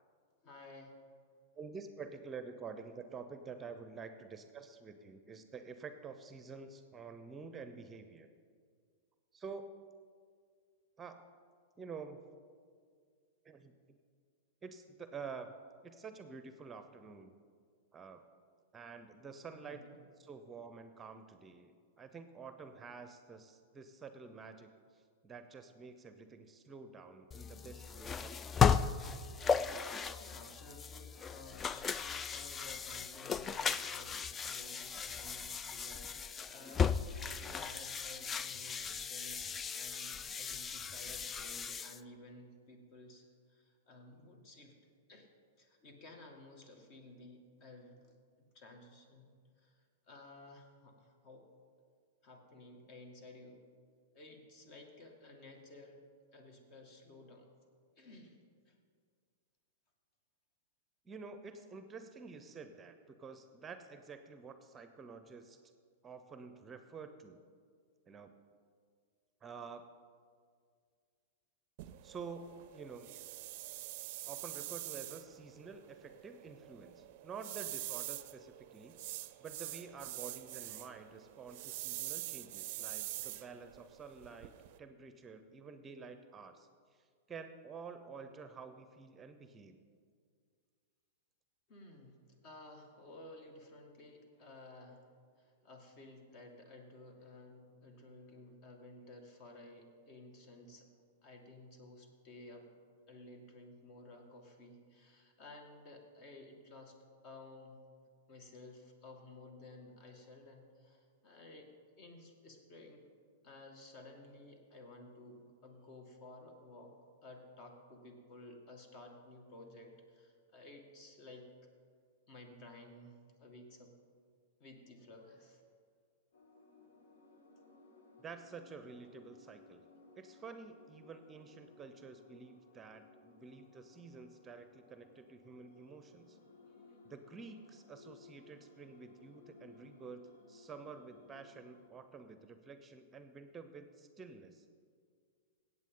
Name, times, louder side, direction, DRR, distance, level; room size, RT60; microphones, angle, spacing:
voice 1, 0.4-1.0 19.6-20.0 30.2-36.9 37.2-44.7 45.1-45.3 45.6-49.3 49.6-51.5 52.2-53.6 54.1-56.0 56.3-57.5 58.0-58.8 91.7-95.0 95.4-100.9 101.2-102.7 103.1-107.0 107.2-107.8 108.3-113.0 113.4-121.5 122.3-124.0 124.6-125.6, left 2 dB, 45° left, 3 dB, 1.9 m, -55 dB
voice 2, 1.5-8.3 9.3-9.7 11.0-11.3 11.8-12.2 13.4-13.7 14.6-15.5 15.8-17.3 17.9-18.2 18.7-19.8 20.2-28.5 61.0-65.6 66.0-67.4 68.1-68.4 69.4-69.8 72.0-73.1 74.2-79.0 79.4-84.5 84.8-87.0 87.3-89.8 128.2-129.8 130.2-136.4 137.0-144.7, right 5 dB, 20° right, 9 dB, 0.7 m, -49 dB
sound 1, 27.3-42.0, left 6 dB, 20° left, 0.3 m, -36 dB
sound 2, 71.8-84.8, right 17 dB, 55° right, 0.4 m, -45 dB
Choir Background Music, 126.3-141.9, left 3 dB, 75° left, 1.7 m, -61 dB
16.5 x 8.1 x 3.8 m, 2.1 s
hypercardioid pair, 110°, 0 cm